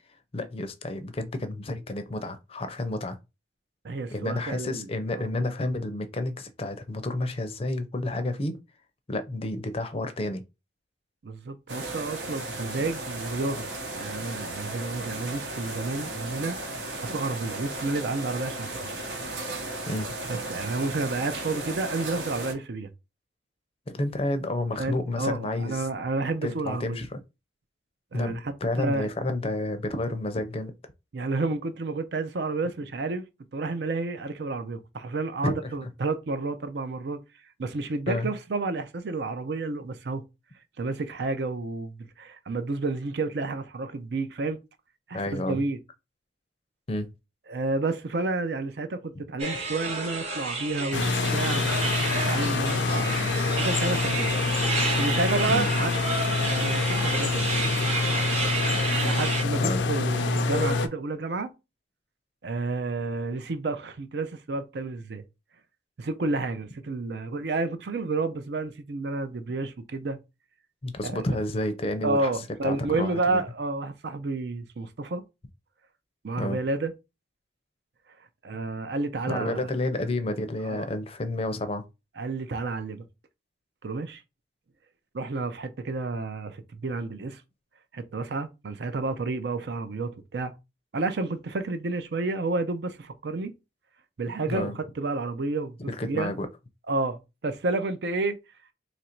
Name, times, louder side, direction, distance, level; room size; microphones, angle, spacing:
voice 1, 0.3-3.2 4.1-8.6 9.1-10.4 19.9-20.2 23.9-25.9 26.4-27.2 28.1-30.7 35.4-35.9 38.1-38.3 45.1-45.6 46.9-47.1 55.5-55.7 59.6-59.8 70.8-72.3 72.6-73.4 76.4-76.6 79.3-81.8 94.5-94.8 95.9-96.5, left 2 dB, 35° left, 0.5 m, -30 dB
voice 2, 3.8-5.3 11.2-13.7 13.9-16.6 17.0-18.9 20.3-22.9 24.8-27.0 28.1-28.4 28.8-29.1 31.1-33.3 33.5-37.2 37.6-40.2 40.8-44.6 45.1-45.8 47.5-54.4 54.9-55.9 56.4-57.5 59.0-61.5 62.4-65.2 66.0-70.2 71.0-71.3 72.0-75.2 76.2-76.9 78.4-79.6 80.6-80.8 82.2-83.0 83.8-84.2 85.1-87.4 87.9-90.5 90.9-93.5 94.2-95.8 96.0-96.3 96.9-98.4, right 3 dB, 65° right, 0.5 m, -30 dB
sound 1, 11.7-22.5, right 2 dB, 85° right, 1.0 m, -35 dB
sound 2, 49.4-59.4, right 3 dB, 35° right, 0.9 m, -30 dB
sound 3, 50.9-60.9, left 4 dB, 85° left, 0.4 m, -26 dB
3.0 x 2.5 x 4.3 m
head